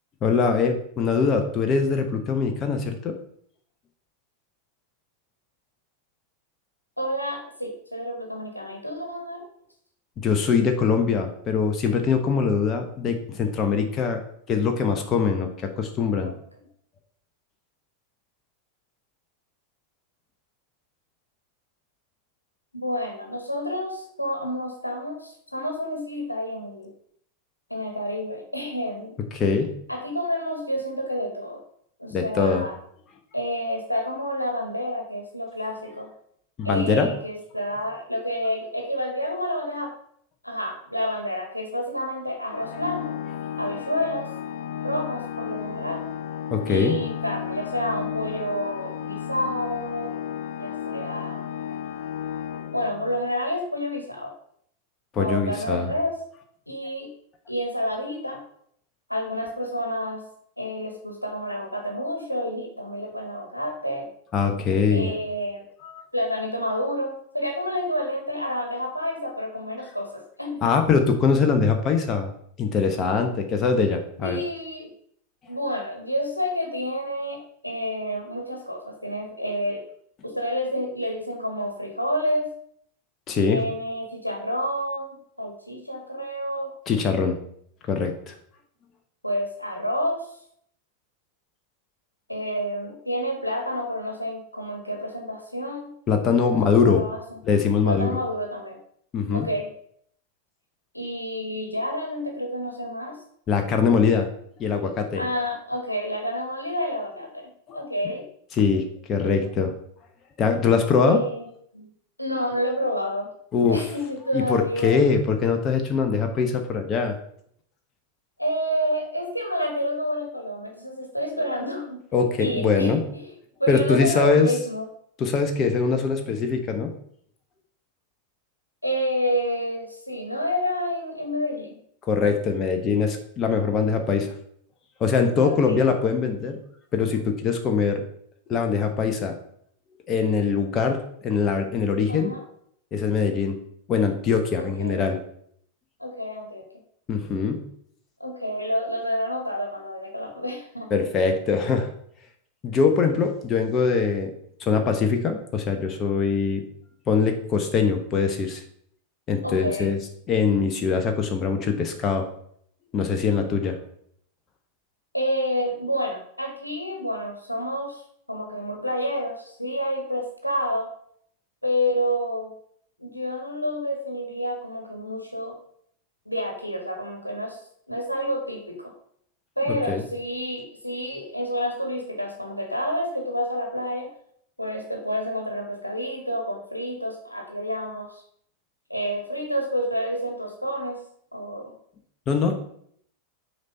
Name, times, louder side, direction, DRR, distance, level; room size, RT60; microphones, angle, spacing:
voice 1, 0.2-3.1 10.2-14.2 14.5-16.3 29.3-29.7 32.1-32.6 36.6-37.1 46.5-46.9 55.1-55.9 64.3-65.1 65.8-66.0 70.6-72.3 72.6-74.4 83.3-83.6 86.9-87.4 87.9-88.3 96.1-97.0 97.5-98.2 99.1-99.5 103.5-104.3 104.6-105.3 107.7-107.8 108.5-108.8 109.1-109.7 110.4-111.2 113.5-113.8 114.3-117.2 122.1-123.0 123.7-124.5 125.2-126.9 132.0-134.3 135.0-136.6 136.9-138.0 138.5-139.4 140.1-142.3 142.9-143.6 143.9-145.2 147.1-147.6 150.9-151.9 152.6-154.3 154.6-156.6 157.1-158.6 159.3-160.0 160.3-162.3 162.9-163.8 179.9-180.0 192.3-192.6, left 5 dB, 30° left, 5 dB, 1.0 m, -22 dB
voice 2, 7.0-9.4 16.2-16.3 22.7-26.9 27.7-29.2 29.9-31.6 32.0-32.7 33.3-36.1 36.6-39.9 40.4-43.1 43.6-44.3 44.8-46.1 46.7-50.1 50.6-51.5 52.7-54.3 55.2-56.1 56.7-57.1 57.5-58.4 59.1-60.2 60.6-64.1 64.9-65.6 66.1-70.8 74.2-74.9 75.5-79.8 80.2-82.5 83.3-86.7 89.2-90.3 92.3-95.9 96.5-97.2 97.8-98.8 99.3-99.7 100.9-103.2 105.2-108.2 111.1-111.4 111.7-111.9 112.2-113.3 113.7-115.0 118.4-122.0 122.4-123.3 123.6-124.8 128.8-131.7 135.4-135.8 142.1-142.4 144.6-145.1 146.0-146.6 148.2-150.9 159.4-160.0 165.1-168.0 168.3-170.9 171.6-172.5 173.0-175.5 176.2-177.6 177.9-178.9 179.6-184.1 184.6-188.2 188.9-191.0 191.3-191.7, equal, 85° left, 3 dB, 1.4 m, -29 dB
Organ, 42.5-53.3, left 10 dB, 55° left, 0.5 m, -33 dB
6.5 x 4.3 x 5.3 m, 0.65 s
figure-of-eight pair, 90°, 0 cm